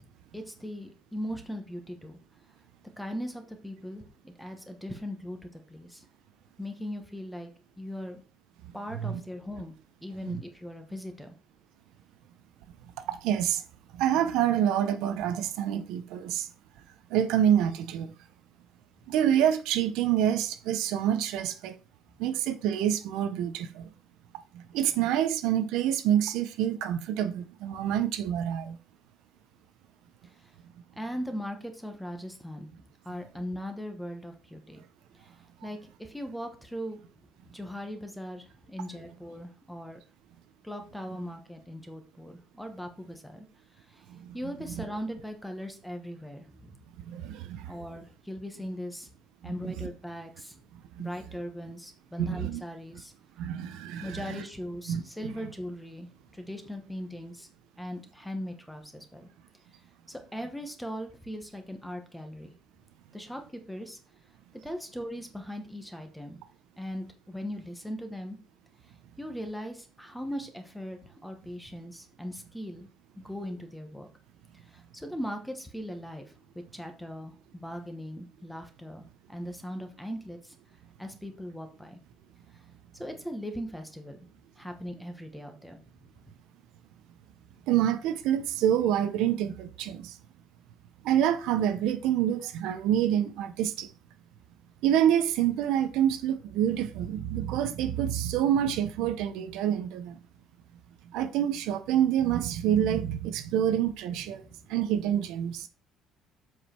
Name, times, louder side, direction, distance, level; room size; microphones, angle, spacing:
voice 1, 0.3-2.2 3.0-6.1 6.6-7.5 7.8-8.2 8.7-11.4 27.8-27.9 30.4-30.5 31.0-34.8 35.1-37.0 37.4-40.0 40.6-43.5 43.8-44.0 44.3-46.8 47.7-49.1 49.4-50.6 51.0-53.1 54.0-57.5 57.7-59.3 60.1-62.6 63.1-64.0 64.6-66.4 66.8-68.4 69.2-72.9 73.2-74.1 74.7-76.2 76.5-80.5 81.0-82.0 82.5-82.6 82.9-84.2 84.6-85.8 104.4-104.6, equal, ahead, 1.1 m, -39 dB
voice 2, 13.1-13.6 13.9-16.5 17.1-18.1 19.1-21.8 22.2-23.9 24.5-28.8 44.1-44.4 44.8-44.9 47.0-47.7 49.4-49.7 50.9-51.1 52.2-52.6 53.4-54.4 54.9-55.0 87.7-90.2 91.0-93.9 94.8-100.2 101.1-105.7, right 10 dB, 75° right, 0.8 m, -27 dB
7.6 x 4.9 x 4.4 m
cardioid pair, 165°, 0 cm